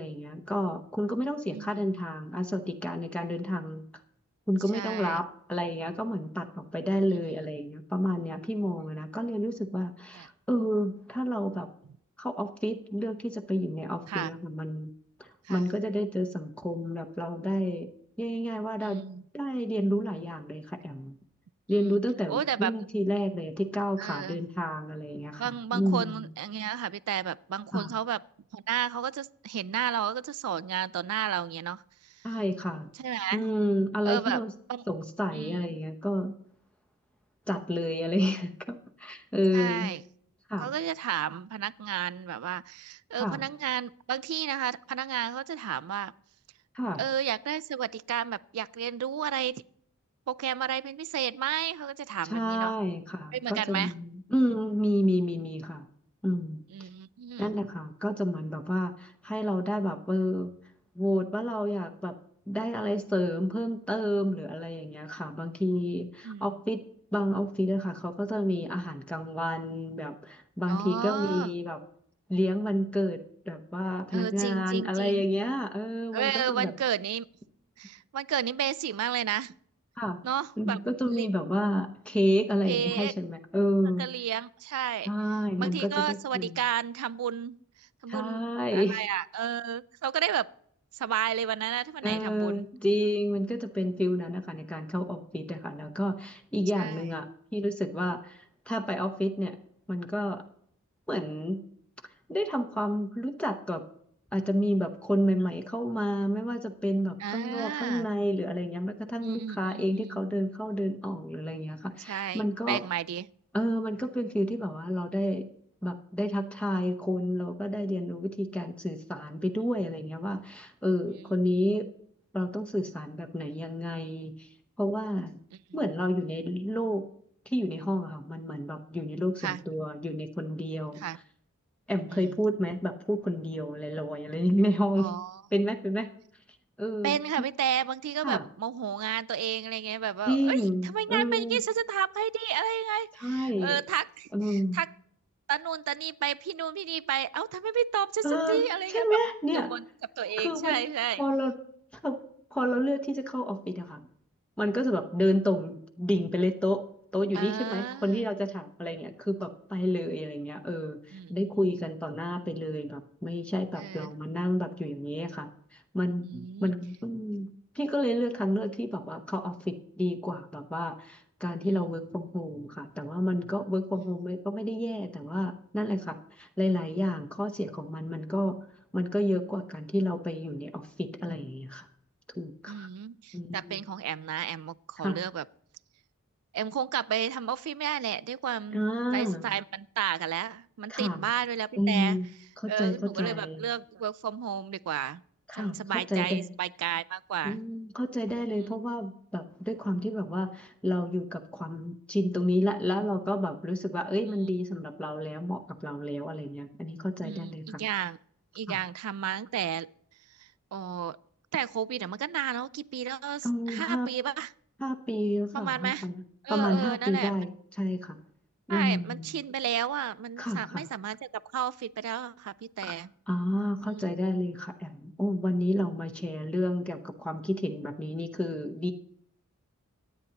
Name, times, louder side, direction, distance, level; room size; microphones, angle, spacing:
voice 1, 0.0-3.8 4.5-11.7 12.2-14.9 15.2-17.9 18.2-19.0 19.3-21.2 21.7-25.4 25.7-26.3 27.7-27.9 32.2-32.9 33.3-34.5 34.9-36.3 37.5-39.9 40.5-40.7 43.2-43.4 46.7-47.0 52.3-55.9 56.2-56.9 57.4-60.5 61.0-62.1 62.5-66.8 67.1-71.8 72.3-73.2 73.5-76.7 80.0-80.2 80.6-84.0 85.1-86.6 88.1-89.0 92.0-97.2 97.5-99.6 99.9-100.4 101.1-101.6 102.3-103.8 104.3-112.8 113.5-115.5 115.8-121.9 122.3-124.5 124.8-125.4 125.7-127.1 127.5-131.0 131.9-135.1 135.5-136.1 136.8-137.2 138.2-138.4 140.3-141.6 143.2-143.8 144.3-144.8 148.2-148.6 148.9-149.7 150.4-150.8 151.2-151.5 152.0-152.2 152.5-154.0 154.6-156.8 157.1-167.5 167.7-178.6 178.9-181.9 182.4-182.9 183.3-183.8 185.0-185.2 188.7-189.5 190.9-191.2 191.8-192.3 192.6-193.6 195.5-196.5 197.4-207.8 208.7-208.8 213.4-214.1 214.8-216.2 216.5-217.5 217.8-218.2 218.7-219.3 220.4-220.9 223.3-228.9, equal, 5° left, 0.8 m, -30 dB
voice 2, 4.7-5.2 7.2-7.4 10.1-10.3 14.1-14.3 15.5-15.7 18.8-19.2 21.7-22.0 22.3-22.7 24.0-24.4 25.4-28.2 28.5-31.8 32.3-32.4 33.0-33.5 34.0-34.4 34.7-34.8 35.3-35.6 39.5-40.0 40.6-46.1 47.0-49.6 50.3-52.7 53.3-53.9 56.7-57.5 66.2-66.4 70.7-71.5 74.1-75.3 76.1-77.2 77.8-79.5 80.2-80.8 81.1-81.3 82.7-83.1 84.0-85.1 85.6-87.6 88.0-88.4 88.7-90.5 90.9-92.7 96.8-97.1 107.2-108.1 109.2-110.2 112.1-113.3 121.4-121.5 129.4-129.6 131.0-131.2 132.1-132.4 135.0-135.4 137.0-144.9 145.5-149.0 149.5-149.8 150.2-151.2 157.3-158.2 161.1-161.5 163.8-164.1 166.2-166.7 171.6-172.0 174.0-174.1 182.7-185.4 186.5-188.8 189.1-192.2 192.7-195.2 195.5-197.6 198.5-198.8 204.4-204.5 207.2-208.2 208.5-209.9 210.7-211.2 211.5-214.5 215.5-216.1 216.4-217.4 218.7-223.1 223.9-224.1, right 9 dB, 85° right, 0.4 m, -32 dB
26.0 x 9.0 x 2.9 m
head